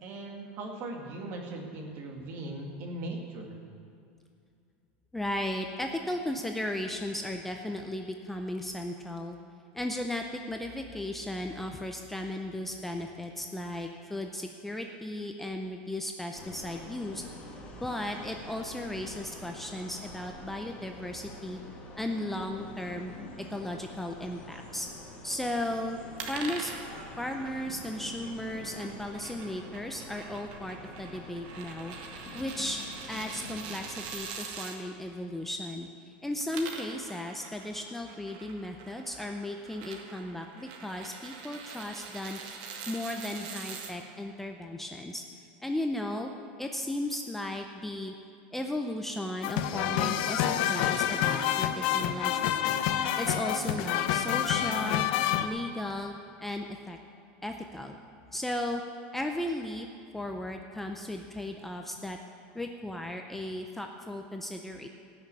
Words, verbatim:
and how far humans should intervene in nature. Right. Ethical considerations are definitely becoming central, and genetic modification offers tremendous benefits like food security and reduced pesticide use, but it also raises questions about biodiversity and long term ecological impacts. So, farmers, farmers, consumers, and policymakers are all part of the debate now, which adds complexity to farming evolution. In some cases, traditional breeding methods are making a comeback because people trust them more than high tech interventions. And you know, it seems like the evolution of farming isn't just about the technological, it's also like social, legal, and effect- ethical. So every leap forward comes with trade offs that require a thoughtful consideration.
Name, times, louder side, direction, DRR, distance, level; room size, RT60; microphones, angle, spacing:
voice 1, 0.0-3.6, right 2 dB, 40° right, 2 dB, 1.9 m, -39 dB
voice 2, 5.1-9.4 9.7-17.2 17.8-21.6 22.0-23.1 23.5-24.9 25.2-26.0 26.3-26.7 27.2-32.0 32.3-32.8 33.1-42.4 42.9-45.2 45.6-46.3 46.6-48.1 48.5-51.7 51.9-52.6 53.2-55.1 55.4-56.1 56.4-57.0 57.4-58.0 58.3-58.8 59.1-59.9 60.1-62.2 62.5-64.9, left 1 dB, 5° left, 3 dB, 0.5 m, -35 dB
sound 1, 16.3-34.1, left 1 dB, 20° left, 2.1 m, -46 dB
sound 2, 26.2-34.8 36.3-43.9, right 5 dB, 65° right, 1.6 m, -44 dB
sound 3, 49.4-55.5, left 10 dB, 60° left, 0.8 m, -28 dB
16.5 x 6.5 x 8.3 m, 2.5 s
supercardioid pair, 160°, 5 cm